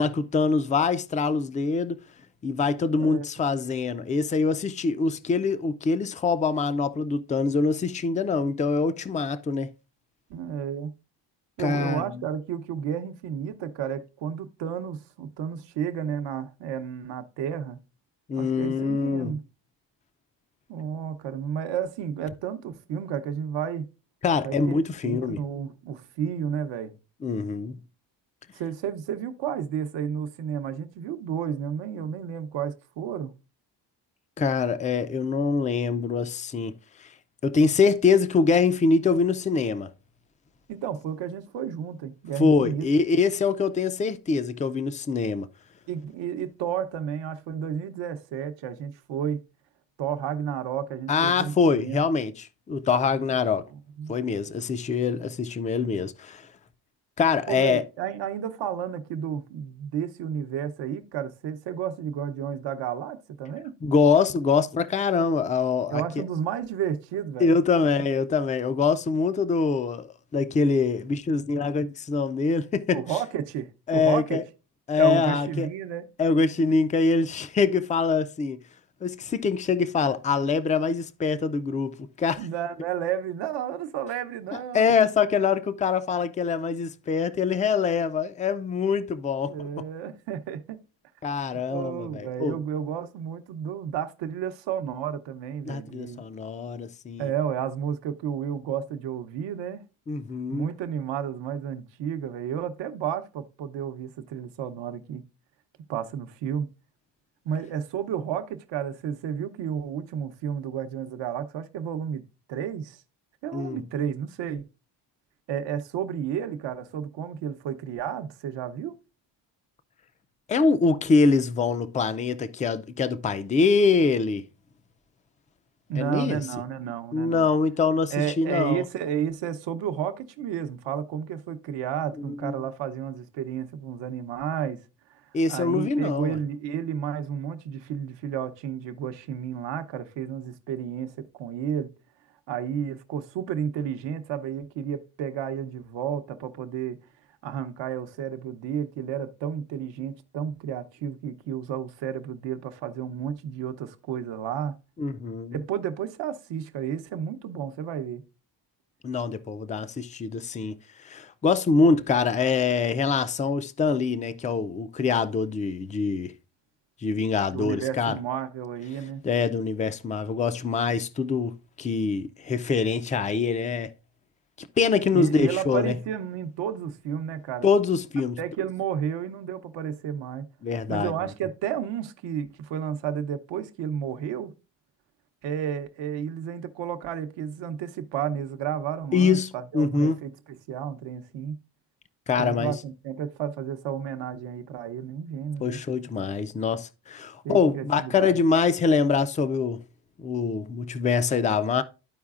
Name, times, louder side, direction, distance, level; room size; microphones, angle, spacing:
voice 1, 0.0-2.0 2.4-9.7 11.6-12.2 18.3-19.3 24.2-25.4 27.2-27.8 34.4-36.7 37.0-37.1 37.4-39.9 42.4-45.5 51.1-53.6 54.1-56.5 57.2-57.8 63.8-66.2 67.4-73.0 73.9-74.4 74.9-75.7 76.2-78.6 79.0-82.4 84.5-89.5 91.2-92.6 95.7-97.3 100.1-100.7 113.5-113.8 120.5-124.4 126.0-126.4 127.1-128.8 132.2-132.5 135.3-136.4 155.0-155.6 159.0-160.7 161.0-166.3 167.0-168.2 169.2-173.9 174.6-176.0 177.6-178.4 180.6-181.1 189.1-190.2 192.3-192.8 195.6-199.8 200.2-201.8, left 5 dB, 20° left, 0.3 m, -24 dB
voice 2, 10.3-10.9 11.6-17.8 18.4-19.4 20.7-23.9 24.4-26.9 28.5-33.3 40.7-42.9 45.9-49.4 50.0-52.1 54.0-54.1 57.5-63.7 65.9-67.5 72.9-74.4 75.0-76.1 76.7-76.8 82.4-84.9 89.5-90.8 91.7-96.2 97.2-99.8 100.5-105.3 105.9-106.7 107.4-112.2 112.5-113.0 113.4-114.7 115.5-118.9 125.9-127.5 128.1-134.8 135.1-135.2 135.5-141.9 142.5-147.0 147.4-154.8 155.5-158.2 167.5-169.2 175.1-177.7 178.4-180.5 180.9-184.5 185.4-191.6 192.4-195.8 197.4-198.4, right 9 dB, 75° right, 0.8 m, -32 dB
12.5 x 4.7 x 2.4 m
cardioid pair, 130°, 43 cm